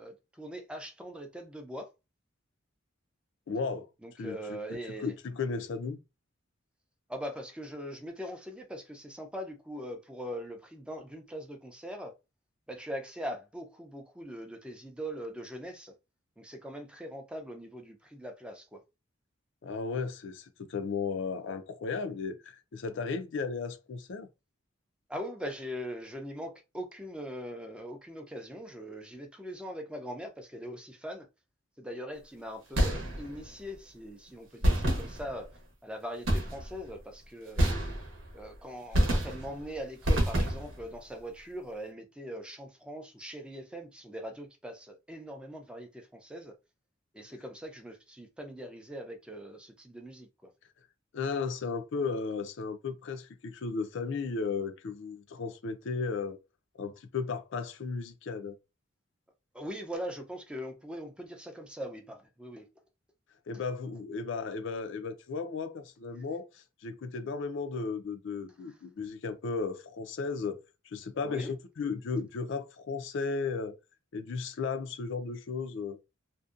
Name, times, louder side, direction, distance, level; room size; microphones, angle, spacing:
voice 1, 0.0-1.9 4.0-5.1 7.1-12.1 12.7-15.9 16.4-18.8 25.1-31.3 31.8-35.5 35.8-37.8 38.3-46.5 47.1-50.3 59.5-62.7 71.2-71.5, equal, 5° right, 0.4 m, -41 dB
voice 2, 3.5-3.9 4.2-4.6 5.0-6.0 19.6-24.3 51.1-56.4 56.7-58.6 63.5-70.6 70.9-73.8 74.1-76.0, left 4 dB, 65° left, 0.4 m, -35 dB
sound 1, 32.8-33.5 34.6-35.6 36.2-36.9 37.6-38.4 38.9-39.6 40.0-40.9, equal, 70° right, 0.8 m, -28 dB
2.6 x 2.1 x 2.4 m
head